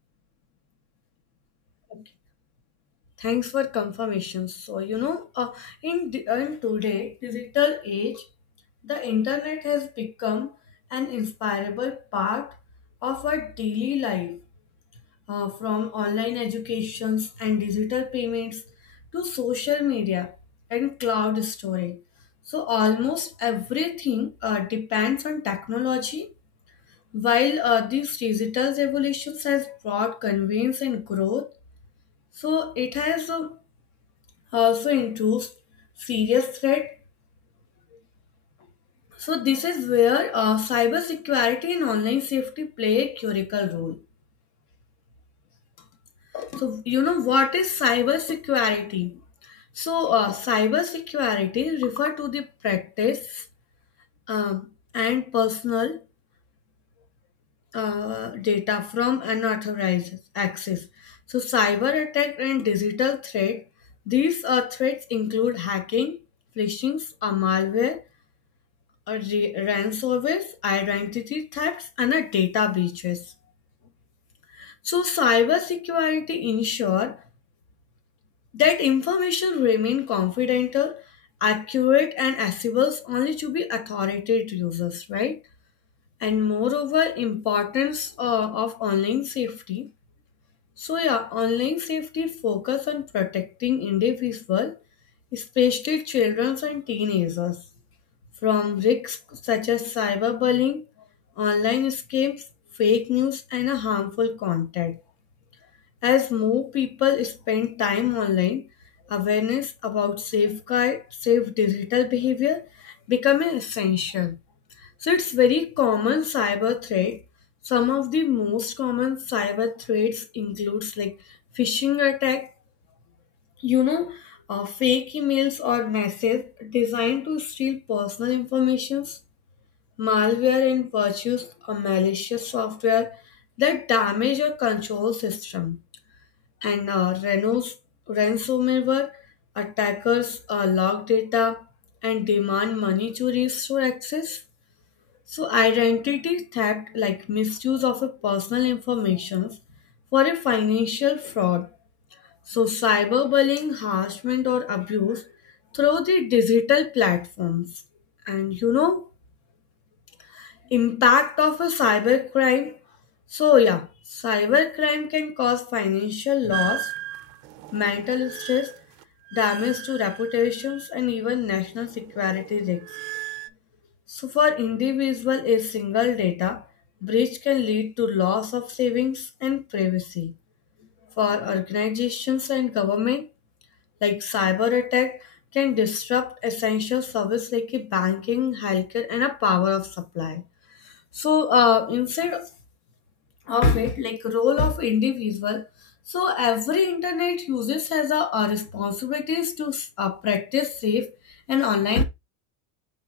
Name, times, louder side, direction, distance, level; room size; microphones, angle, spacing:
voice 1, 3.2-8.2 8.8-10.5 10.9-12.5 13.0-14.4 15.3-18.6 19.1-20.4 20.7-22.0 22.5-26.3 27.1-31.5 32.4-33.6 34.5-35.5 36.0-36.9 39.2-44.0 46.3-49.2 49.8-53.4 54.3-54.7 54.9-56.0 57.7-63.6 64.1-66.2 66.6-68.0 69.1-73.2 74.6-77.2 78.5-81.0 81.4-85.4 86.2-89.9 90.8-94.8 95.3-97.6 98.4-100.8 101.4-102.4 102.8-105.0 106.0-108.6 109.1-114.4 115.0-117.2 117.6-121.1 121.6-122.5 123.6-129.2 130.0-133.2 133.6-135.8 136.6-137.7 138.1-139.2 139.6-141.6 142.0-144.4 145.3-149.6 150.1-151.7 152.5-155.2 155.7-157.7 158.3-159.1 160.3-162.8 163.3-166.9 167.7-168.7 169.3-172.9 174.1-176.7 177.0-180.3 181.2-183.3 184.0-185.2 185.5-190.4 191.1-192.5 193.5-195.6 196.1-201.1 201.5-202.0, left 8 dB, 50° left, 1.0 m, -24 dB
sound 1, 166.5-171.2 171.5-173.5, right 15 dB, 70° right, 0.5 m, -35 dB
5.3 x 4.2 x 2.4 m
supercardioid pair, 130°, 46 cm